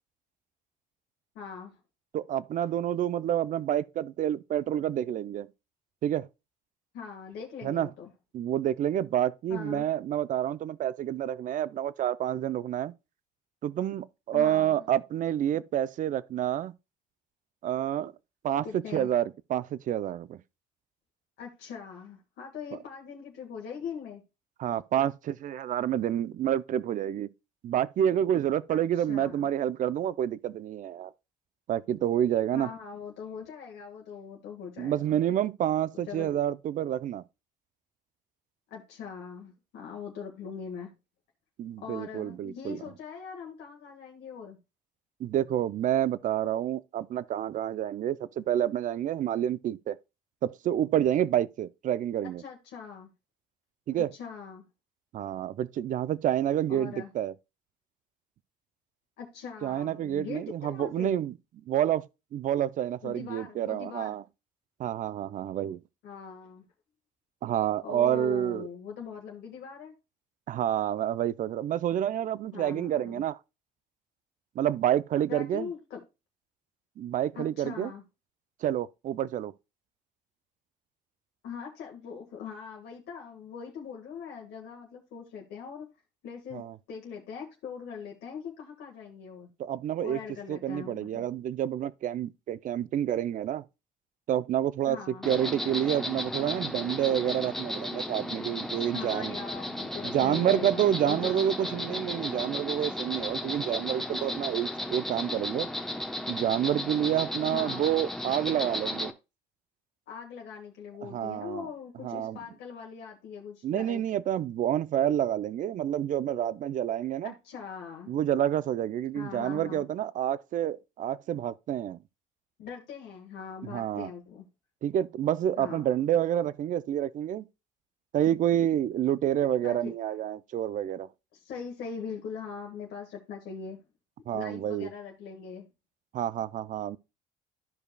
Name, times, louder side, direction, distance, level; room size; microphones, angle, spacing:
voice 1, 1.3-1.8 6.9-8.1 9.5-9.9 14.3-14.8 18.6-19.1 21.4-24.2 28.7-29.4 32.5-35.2 35.9-36.3 38.7-40.9 41.8-44.6 52.4-53.1 53.9-54.6 56.7-57.1 59.2-61.2 63.0-64.2 66.0-66.6 67.8-69.9 72.5-73.2 75.3-76.0 77.3-78.0 81.4-85.9 86.2-89.5 90.0-91.2 94.9-95.2 98.9-102.0 107.5-107.8 110.1-114.0 117.2-118.1 119.1-119.8 122.6-124.4 125.6-125.9 129.6-129.9 131.3-133.8 134.3-135.7, left 6 dB, 80° left, 1.5 m, -41 dB
voice 2, 2.1-5.5 6.0-6.3 7.6-7.9 8.3-12.9 13.6-16.7 17.6-18.1 18.4-20.4 22.7-22.8 24.6-27.3 27.6-31.1 31.7-32.7 34.8-37.2 41.6-42.8 45.2-50.0 50.4-52.4 53.9-54.1 55.1-57.3 59.6-61.3 61.7-64.2 64.8-65.8 67.4-68.7 70.5-73.4 74.6-75.7 77.0-77.9 78.6-79.5 86.5-86.7 89.6-90.2 90.5-93.6 94.3-95.0 95.2-99.4 100.1-105.7 106.3-109.1 111.0-111.7 112.0-112.4 113.6-117.3 118.1-122.0 123.6-124.1 124.8-127.4 128.1-131.1 134.3-134.9 136.1-137.0, right 11 dB, 50° right, 0.5 m, -28 dB
Insect, 95.2-109.1, left 1 dB, ahead, 0.8 m, -35 dB
13.5 x 5.0 x 2.2 m
cardioid pair, 110°, 17 cm